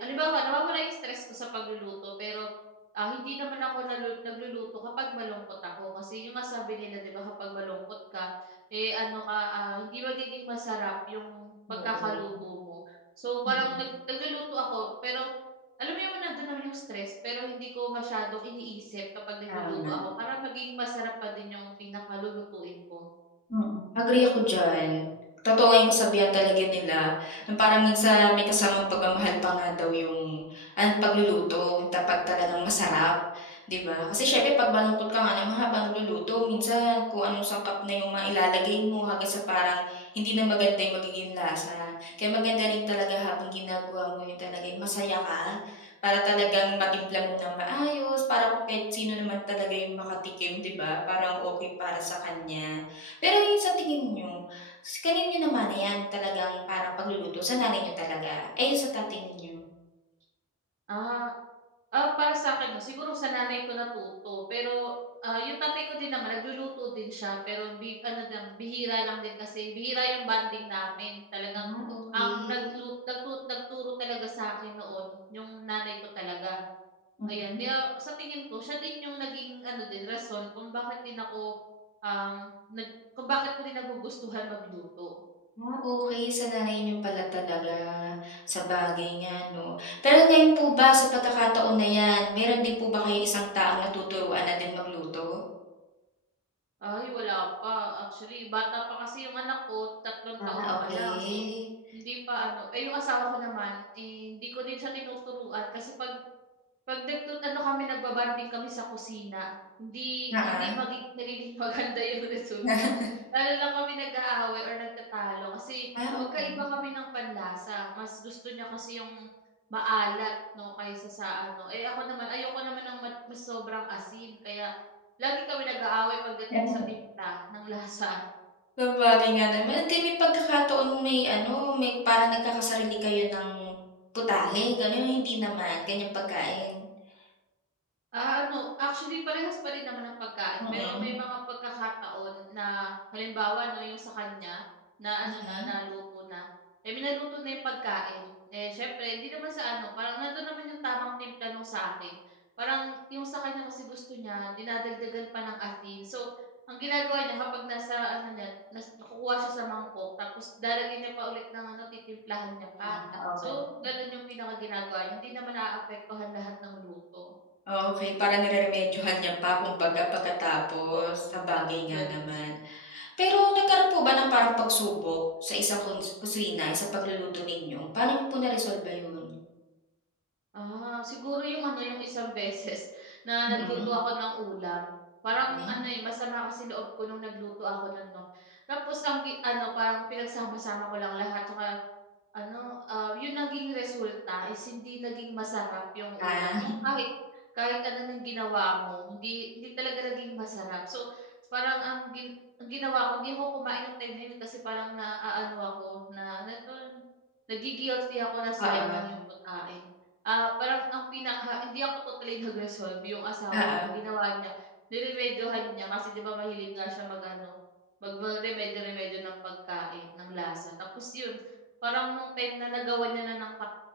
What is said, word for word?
Halimbawa, nawawala yung stress ko sa pagluluto pero, ah, hindi naman ako nalu nagluluto kapag malungkot ako. Kasi yung nga sabi nila 'di ba kapag malungkot ka, eh, ano ka, ah, hindi magiging masarap yung Oo. pagkakaluto mo. So, parang Mm. nag nagluluto ako pero alam mo yung nandun naman yung stress pero hindi ko masyadong iniisip kapag nagluluto Tama. ako para maging masarap pa din yung pinakalulutuin ko. Mm, agree ako diyan. Totoo nga yung kasabihan talaga nila, yung parang minsan may kasamang pagmamahal pa nga daw yung ang pagluluto, dapat talagang masarap, 'di ba? Kasi siyempre 'pag malungkot ka nga naman habang nagluluto minsan kung anong sangkap na yung mailalagay mo hanggang sa parang hindi na maganda yung magiging lasa. Kaya maganda rin talaga habang ginagawa mo yun talaga yung masaya ka, para talagang matimpla mo ng maayos, para kung kahit sino naman talaga yung makatikim, 'di ba, parang okey para sa kanya. Pero yung sa tingin niyo, s kanino niyo namana 'yan talagang parang pagluluto, sa nanay niyo talaga? Eh, yung sa tatay ninyo? Ah, ah, para sa'kin 'no, siguro sa nanay ko natuto. Pero, ah, yung tatay ko din naman nagluluto din siya pero bi ano lang, bihira lang din kasi bihira yung bonding namin. Talagang Ah, ang okey. naglu nagtu nagturo talaga sa'kin noon yung nanay ko talaga, ayan. Mm. Kaya sa tingin ko siya din yung naging ano din, rason kung bakit din ako, um, nag kung bakit ko din nagugustuhan magluto. Ah, okey sa nanay niyo pala talaga. Sabagay nga 'no. Pero ngayon po ba sa pagkakataon na 'yan, meron din po ba kayong isang taong natuturuan na din magluto? Ay wala pa. Actually bata pa kasi yung anak ko, tatlong taon Ah, pa lang. So, okey. hindi pa ano eh, yung asawa ko naman, eh, hindi ko din siya tinuturuan kasi 'pag 'pag nagtu ano kami, nagba-bonding kami sa kusina, hindi hindi Oo. magi nagiging maganda yung resulta. Lalo lang kami nag-aaway or nagtatalo kasi Ah, magkaiba okey. kami ng panlasa. Mas gusto niya kasi yung maalat 'no, kaysa sa ano eh, ako naman ayoko naman ng mad mas sobrang asin kaya lagi kami nag-aaway pagdating sa timpla ng lasa. Sabagay nga naman at may pagkakataon may ano, may parang nagkakasarili kayo ng putahe gano'n o hindi naman, ganyang pagkain? Ah, ano, actually parehas pa rin naman ng pagkain pero may Mm. mga pagkakataon na halimbawa 'no, yung sa kanya na ano na, Mhm. naluto na, eh, minaluto na yung pagkain. Eh, siyempre hindi naman sa ano, parang nandun naman yung tamang timpla nung sa akin. Parang yung sa kanya kasi gusto niya dinadagdagan pa ng asin. So, ang ginagawa niya kapag nasa ano niya, nas kukuha siya sa mangkok tapos lalagyan niya pa ulit ng ano, titimplahan niya pa. Ah, okey. So, gano'n yung pinakaginagawa niya, hindi naman naaapektuhan lahat ng luto. Okey, parang nireremedyohan niya pa kumbaga pagkatapos, Oo, sabagay nga gano'n. naman. Pero nagkaroon po ba ng parang pagsubok sa isang kuns kusina, sa pagluluto ninyo? Paano niyo po naresolba yun? Ah, siguro yung ano, yung isang beses na nagluto Mm. ako ng ulam. Parang Okey. ano, eh, masama kasi loob ko nung nagluto ako nun 'no. Tapos ang gi ano, parang pinagsama-sama ko lang lahat tsaka ano, ah, yung naging resulta is hindi naging masarap yung ulam. Ah. Yung kahit kahit ano na yung ginawa mo, hindi hindi talaga naging masarap. So, parang ang gin ang ginawa ko, hindi ako kumain nung time na yun, eh, kasi parang naaano ako, na ano 'to, nagi-guilty ako na sayang Oo. yung pagkain. Ah, parang ang pinaka hindi ako totally nag-resolve, yung asawa ko Oo. ginawa niya, niremedyohan niya kasi 'di ba mahilig nga siya mag-ano, mag remedyo-remedyo ng pagkain, ng lasa. Tapos yun, parang nung time na nagawan niya na ng pa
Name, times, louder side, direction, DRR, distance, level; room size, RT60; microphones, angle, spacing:
voice 1, 0.0-2.5 2.9-4.6 5.0-7.8 8.1-15.3 15.8-19.0 19.3-23.1 46.5-46.6 60.9-61.3 61.9-64.9 65.2-71.7 72.1-76.6 77.3-81.5 82.0-82.9 83.2-85.1 96.8-99.9 100.2-101.4 101.9-106.2 106.9-112.9 113.3-115.9 116.2-119.3 119.7-124.7 125.2-128.2 138.1-144.6 145.0-146.4 146.8-156.3 156.7-163.0 163.4-167.3 170.9-171.3 171.9-172.3 180.5-184.9 185.2-191.8 192.3-197.0 197.5-202.3 202.6-207.0 207.5-209.2 209.4-209.9 210.2-211.9 212.2-217.5 218.0-221.4 221.8-223.6, right 2 dB, 40° right, -2 dB, 0.4 m, -34 dB
voice 2, 11.7-12.4 13.5-13.6 19.5-20.0 23.5-25.1 25.4-59.7 71.6-72.6 77.2-77.6 85.6-95.4 100.4-101.7 110.3-110.8 112.6-113.1 115.9-116.6 126.5-126.7 128.8-133.7 134.1-136.8 140.6-141.1 145.4-145.7 162.8-163.5 167.7-179.4 183.6-183.9 185.5-185.8 196.2-196.7 208.6-209.1 213.5-213.9, left 1 dB, 35° left, -3 dB, 0.6 m, -27 dB
2.9 x 2.7 x 2.5 m, 1.1 s
head